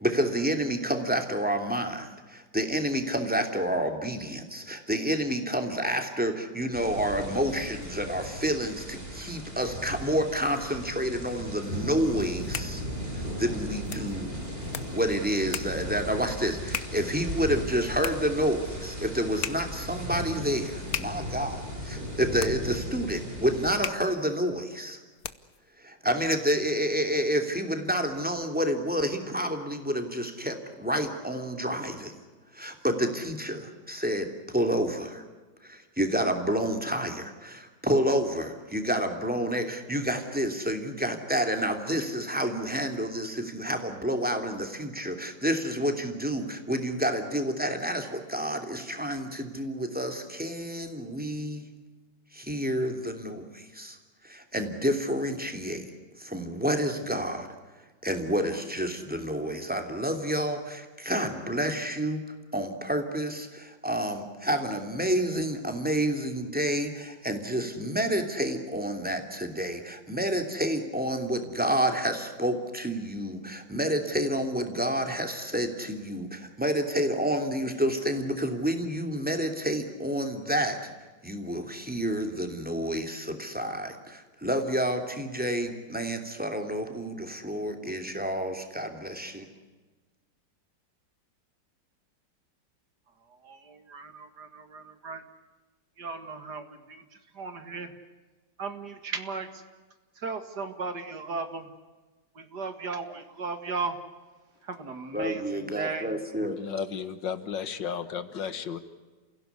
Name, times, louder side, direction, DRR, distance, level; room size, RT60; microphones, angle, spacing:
voice 1, 0.0-12.8 13.1-14.3 14.9-25.0 25.8-32.1 32.5-35.2 35.6-51.6 52.3-54.0 54.2-55.9 56.2-57.5 58.0-62.2 62.5-80.9 81.2-89.5 105.1-106.6, equal, 5° right, 5 dB, 2.9 m, -29 dB
sound 1, 6.7-23.7, equal, 30° right, 8.1 m, -37 dB
sound 2, 12.2-25.7, left 9 dB, 60° left, 1.3 m, -41 dB
voice 2, 93.4-95.2 96.0-97.0 97.3-97.9 98.6-99.5 100.2-101.7 102.4-104.0 104.6-106.1, right 4 dB, 65° right, 8 dB, 2.5 m, -36 dB
voice 3, 106.4-108.8, left 7 dB, 80° left, 12 dB, 2.1 m, -34 dB
29.5 x 16.5 x 9.6 m, 1.3 s
omnidirectional pair, 1.9 m